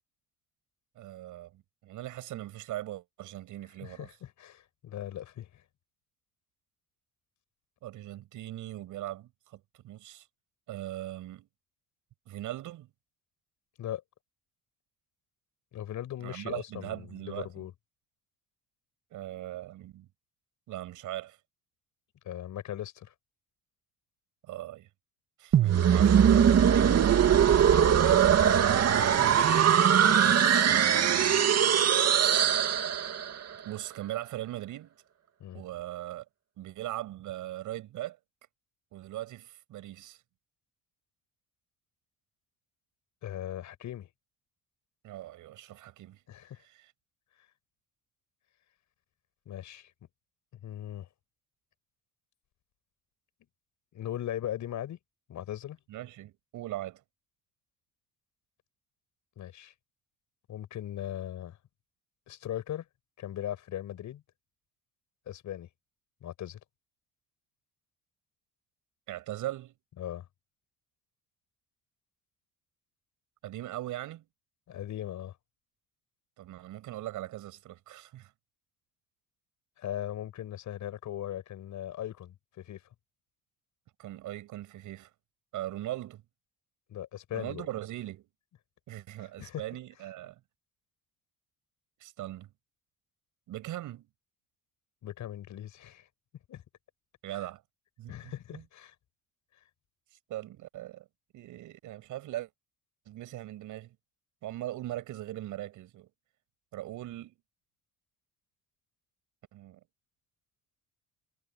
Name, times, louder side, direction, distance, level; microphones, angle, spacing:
voice 1, 1.0-4.1 7.8-10.3 10.7-11.5 12.3-12.9 16.2-17.7 19.1-20.1 20.7-21.4 24.4-24.9 25.4-27.0 29.0-29.6 30.2-31.4 33.6-34.9 35.5-36.2 36.6-38.2 38.9-40.2 45.0-46.2 46.8-46.9 55.9-57.0 69.1-69.7 73.4-74.3 76.4-78.3 84.0-85.1 85.5-86.2 87.3-88.3 88.9-90.4 92.0-92.5 93.5-94.1 97.2-97.6 98.0-98.6 100.3-101.1 101.3-102.5 103.1-104.0 104.4-106.1 106.7-107.3 109.5-109.8, right 14 dB, 85° right, 7.5 m, -40 dB
voice 2, 3.8-5.6 13.8-14.0 15.7-17.7 22.2-23.1 35.4-35.6 43.2-44.1 46.3-46.6 49.4-49.9 50.6-51.1 53.9-55.0 55.3-55.8 59.4-59.7 60.5-61.6 62.3-62.8 63.2-64.2 65.3-65.7 66.2-66.6 70.0-70.2 74.7-75.3 79.8-82.8 86.9-87.7 89.2-89.6 95.0-96.1 96.5-96.6 98.1-98.9, left 11 dB, 75° left, 6.8 m, -39 dB
sound 1, 25.5-33.4, right 8 dB, 55° right, 2.4 m, -21 dB
cardioid pair, 90°, 30 cm